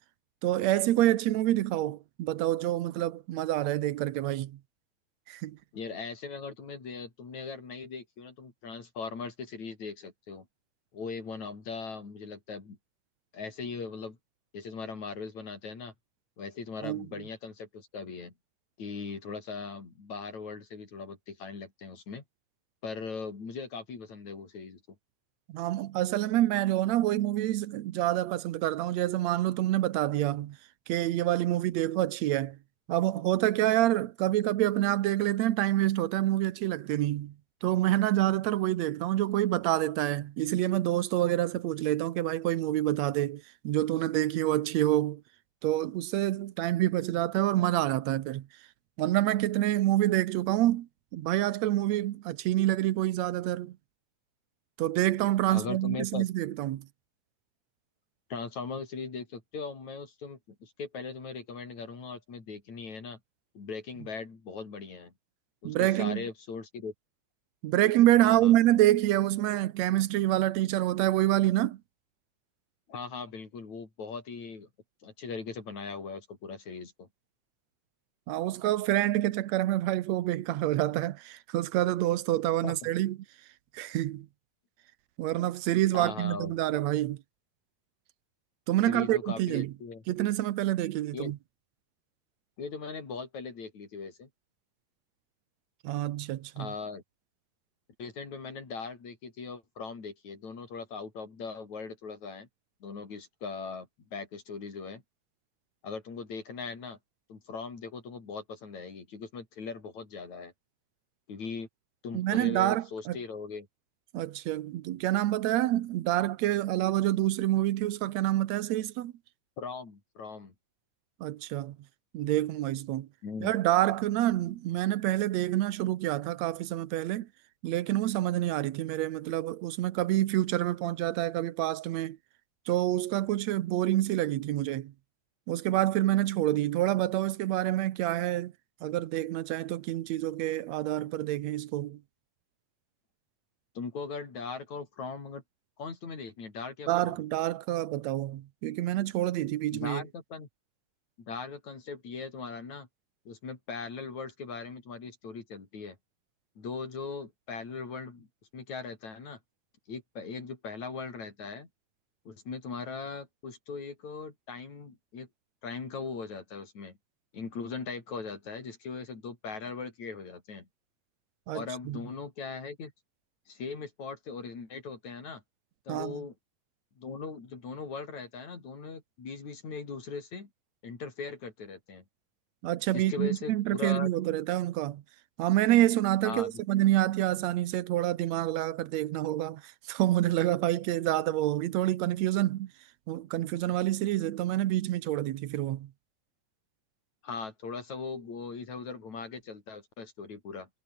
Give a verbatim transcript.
तो ऐसी कोई अच्छी मूवी दिखाओ, बताओ जो मतलब मजा आ रहा है देख करके भाई। यार ऐसे में अगर तुम्हें दे- तुमने अगर नहीं देखी हो ना, तुम ट्रांसफॉर्मर्स की सीरीज देख सकते हो। वो एक वन ऑफ द, मुझे लगता है ऐसे ही मतलब, जैसे तुम्हारा मार्वल्स बनाते हैं ना, वैसे ही तुम्हारा हम्म। बढ़िया कंसेप्ट उसका भी है कि थोड़ा सा बाहर वर्ल्ड से भी थोड़ा बहुत दिखाने लगते हैं उसमें। पर अ, मुझे काफी पसंद है वो सीरीज तो। हम असल में मैं जो है ना वही मूवीज ज्यादा पसंद करता हूँ, जैसे मान लो तुमने बता दिया कि ये वाली मूवी देखो अच्छी है। अब होता क्या यार, कभी कभी अपने आप देख लेते हैं, टाइम वेस्ट होता है, मूवी अच्छी लगती नहीं। तो मैं ना ज्यादातर वही देखता हूँ जो कोई बता देता है, इसलिए मैं दोस्तों वगैरह से पूछ लेता हूँ कि भाई कोई मूवी बता दे जो तूने देखी हो, अच्छी हो। तो उससे टाइम भी बच जाता है और मजा आ जाता है फिर। वरना मैं कितने मूवी देख चुका हूँ भाई, आजकल मूवी अच्छी नहीं लग रही कोई ज्यादातर। तो देखता हूँ, अगर ट्रांसफॉर्मर की तुम्हें सीरीज देखता हूँ। ट्रांसफॉर्मर सीरीज देख सकते हो, और मैं उस तुम उसके पहले तुम्हें रिकमेंड करूंगा, और तुम्हें देखनी है ना, ब्रेकिंग बैड बहुत बढ़िया है। उसके ब्रेकिंग सारे एपिसोड्स की देख। ब्रेकिंग बैड, हाँ हाँ वो हाँ मैंने देखी है, उसमें केमिस्ट्री वाला टीचर होता है, वही वाली ना। हाँ हाँ बिल्कुल, वो बहुत ही अच्छे तरीके से बनाया हुआ है उसको, पूरा सीरीज को। हाँ उसका फ्रेंड के चक्कर में भाई वो बेकार हो जाता है, उसका तो दोस्त होता है वो नशेड़ी। वरना सीरीज हाँ वाकई में हाँ, दमदार है भाई। तुमने कब सीरीज वो देखी थी काफी ये, अच्छी है। कितने समय पहले देखी थी ये तुम? ये तो मैंने बहुत पहले देख ली थी वैसे। हाँ, अच्छा अच्छा। आ, रिसेंट में मैंने डार्क देखी थी और फ्रॉम देखी है, दोनों थोड़ा सा आउट ऑफ द वर्ल्ड थोड़ा सा है। दोनों की बैक स्टोरी जो है, अगर तुमको देखना है ना, तुम फ्रॉम देखो, तुमको बहुत पसंद आएगी, क्योंकि उसमें थ्रिलर बहुत ज्यादा है। क्योंकि तुम मैंने पहले डार्क, सोचते ही रहोगे। अच्छा तो क्या नाम बताया? डार्क के अलावा जो दूसरी मूवी थी उसका क्या नाम बताया सीरीज का? फ्रॉम फ्रॉम अच्छा, देखूंगा इसको। यार डार्क ना, मैंने पहले देखना शुरू किया था काफी समय पहले, लेकिन वो समझ नहीं आ रही थी मेरे, मतलब उसमें कभी फ्यूचर में पहुंच जाता है कभी पास्ट में, तो उसका कुछ बोरिंग सी लगी थी मुझे। उसके बाद फिर मैंने छोड़ दी। थोड़ा बताओ इसके बारे में क्या है, अगर देखना चाहें तो किन चीजों के आधार पर देखें इसको। तुमको अगर डार्क और फ्रॉम, अगर कौन सी तुम्हें देखनी है, डार्क या डार्क, फ्रॉम? डार्क का बताओ, क्योंकि मैंने छोड़ दी थी बीच में ये। डार्क का डार्क का कंसेप्ट ये है तुम्हारा ना, उसमें पैरेलल वर्ल्ड्स के बारे में तुम्हारी स्टोरी चलती है। दो जो पैरेलल वर्ल्ड, उसमें क्या रहता है ना, एक एक जो पहला वर्ल्ड रहता है, उसमें तुम्हारा कुछ तो एक टाइम एक टाइम का वो हो जाता है उसमें, इंक्लूजन टाइप का हो जाता है, जिसकी वजह से दो पैरेलल वर्ल्ड क्रिएट हो जाते हैं। और अब अच्छा। दोनों क्या है कि सेम स्पॉट से ओरिजिनेट होते हैं ना, तब वो हाँ। दोनों, जब दोनों वर्ल्ड रहता है ना, दोनों बीच बीच में एक दूसरे से इंटरफेयर करते रहते हैं, अच्छा, बीच जिसकी वजह बीच से में पूरा। इंटरफेयर भी होता रहता है उनका। हाँ मैंने ये सुना था कि हाँ वो समझ नहीं आती आसानी से, थोड़ा दिमाग लगा कर देखना होगा। तो मुझे लगा भाई कि ज्यादा वो होगी थोड़ी कंफ्यूजन, कंफ्यूजन वाली सीरीज है, तो मैंने बीच में ही छोड़ दी थी फिर वो। हाँ, थोड़ा सा वो वो इधर उधर घुमा के चलता है उसका स्टोरी पूरा।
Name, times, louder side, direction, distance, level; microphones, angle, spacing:
voice 1, 0.4-4.6 5.3-5.6 16.8-17.1 25.5-30.6 30.9-32.6 32.9-37.3 37.6-45.2 45.6-48.5 49.0-53.8 54.8-56.9 65.6-66.2 67.6-71.8 78.3-83.2 83.7-84.3 85.2-87.2 88.7-89.7 90.1-91.4 95.8-96.7 112.1-113.2 114.1-119.1 121.2-121.8 122.1-123.1 123.4-127.3 127.6-132.2 132.7-134.9 135.5-138.5 138.8-142.0 146.9-150.0 171.5-172.0 175.9-176.1 182.6-185.0 185.4-189.6 189.9-192.7 193.1-195.9, right 14 dB, 65° right, 2.0 m, -27 dB
voice 2, 5.7-10.5 10.9-12.8 13.3-14.2 14.5-15.9 16.4-18.3 18.8-22.2 22.8-24.8 55.5-56.3 58.3-63.2 63.5-65.1 65.6-66.9 68.2-68.6 72.9-74.7 75.0-77.1 82.6-82.7 85.9-86.5 88.8-90.0 91.1-91.3 92.6-94.3 96.6-97.0 98.0-102.5 102.8-105.0 105.8-107.0 107.3-110.5 111.3-111.7 112.0-113.7 119.6-120.5 123.2-123.5 143.8-145.4 145.8-147.2 149.7-150.5 151.2-152.9 153.3-156.0 156.6-158.3 158.5-159.4 159.9-161.7 162.3-165.3 165.6-166.9 167.3-170.7 171.5-172.9 173.5-175.4 175.9-176.3 177.0-180.5 180.8-182.0 182.9-184.1 186.2-186.5 197.2-200.7, left 5 dB, 60° left, 5.8 m, -39 dB
omnidirectional pair, 3.7 m